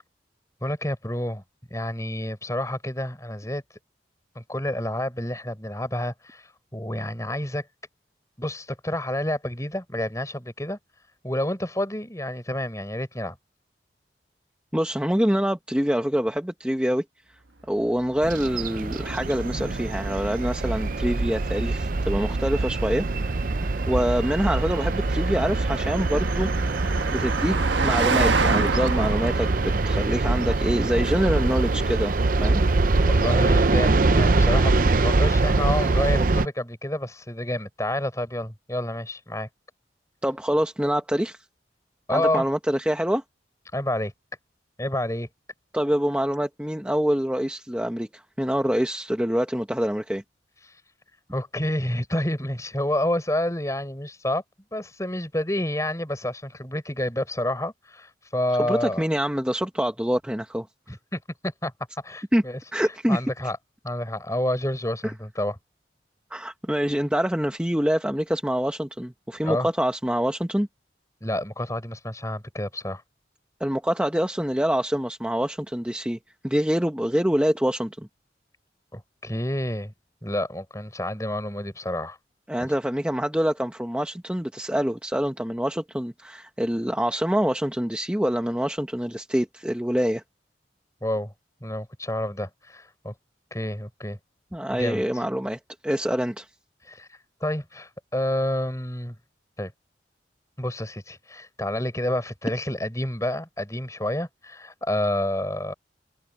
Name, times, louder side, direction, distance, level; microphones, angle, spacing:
voice 1, 0.6-1.4 1.7-3.6 4.4-7.6 8.4-10.8 11.2-13.4 33.0-39.5 42.1-42.5 43.7-44.1 44.8-45.3 51.3-54.4 54.7-59.0 60.9-61.7 62.0-62.6 63.1-63.6 63.8-65.6 69.4-69.7 71.2-73.0 78.9-79.9 80.2-82.2 82.6-82.7 91.0-91.3 91.6-93.1 93.5-94.2 94.7-95.0 96.9-97.1 97.4-99.2 99.6-99.7 100.6-105.7, left 1 dB, 15° left, 5.6 m, -29 dB
voice 2, 14.7-17.0 17.7-26.5 27.1-32.1 32.4-32.6 40.2-41.4 42.1-43.2 45.7-50.2 58.6-60.7 62.3-62.4 62.7-63.2 66.3-70.7 73.6-76.2 76.4-78.1 82.5-90.2 94.5-96.5, equal, 5° right, 1.0 m, -25 dB
Car passing by, 18.0-33.7, right 4 dB, 90° right, 1.5 m, -32 dB
sound 1, 18.2-36.5, right 3 dB, 50° right, 0.6 m, -23 dB
head